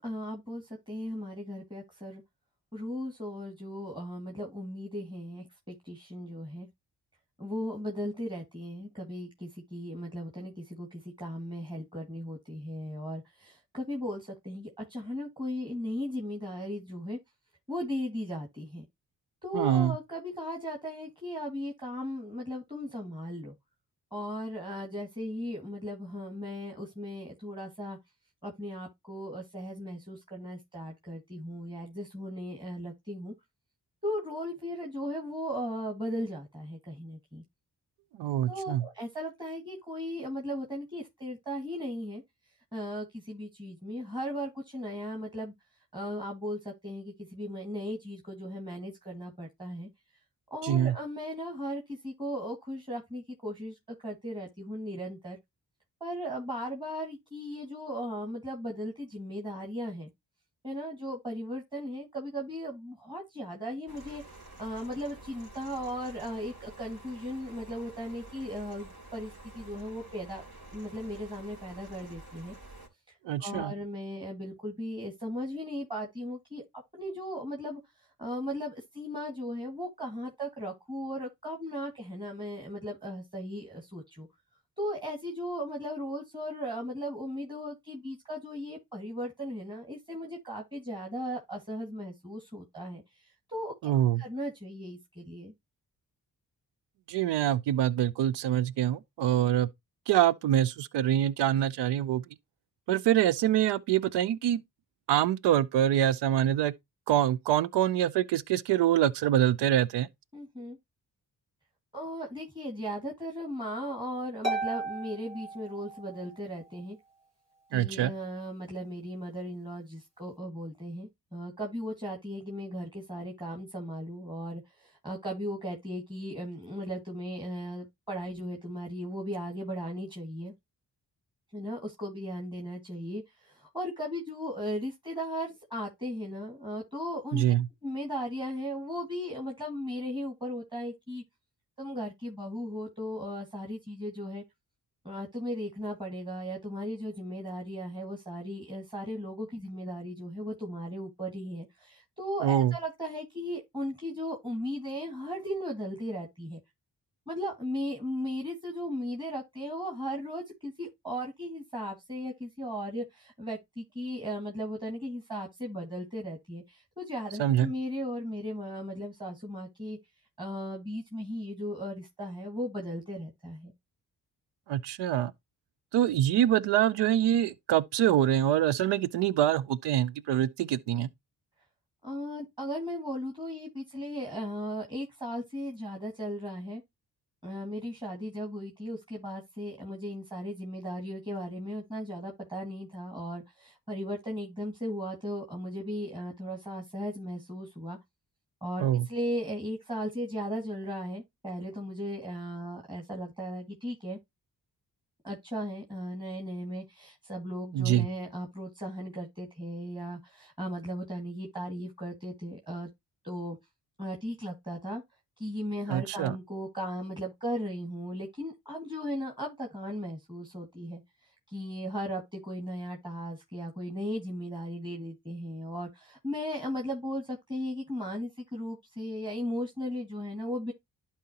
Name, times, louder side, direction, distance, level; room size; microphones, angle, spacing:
voice 1, 0.0-2.2 2.7-6.7 7.4-17.2 17.7-18.8 19.4-23.5 24.1-28.0 28.4-33.3 34.0-37.4 38.5-42.2 42.7-45.5 45.9-49.9 50.5-55.4 56.0-60.1 60.6-70.4 70.7-72.5 73.1-76.6 76.9-84.3 84.8-95.5 110.3-110.8 111.9-117.0 117.7-130.5 131.5-137.6 137.8-141.2 141.8-144.4 145.0-156.6 157.3-170.0 170.4-173.7 182.0-186.8 187.4-198.0 198.6-204.2 205.2-212.9 213.2-213.6 214.0-215.0 215.4-230.7, equal, 10° right, 1.9 m, -37 dB
voice 2, 19.5-19.9 38.2-38.8 50.6-50.9 73.3-73.7 93.8-94.2 97.1-99.7 100.1-102.2 102.9-104.6 105.1-106.7 107.1-110.1 117.7-118.1 137.3-137.6 152.4-152.7 167.4-167.7 174.7-175.3 175.9-181.1 198.8-199.1 207.7-208.1 215.9-216.4, right 11 dB, 85° right, 0.6 m, -25 dB
sound 1, 63.9-72.9, right 2 dB, 60° right, 3.7 m, -49 dB
Harp, 114.4-116.3, right 2 dB, 40° right, 3.0 m, -34 dB
11.5 x 4.3 x 2.8 m
cardioid pair, 65°, 41 cm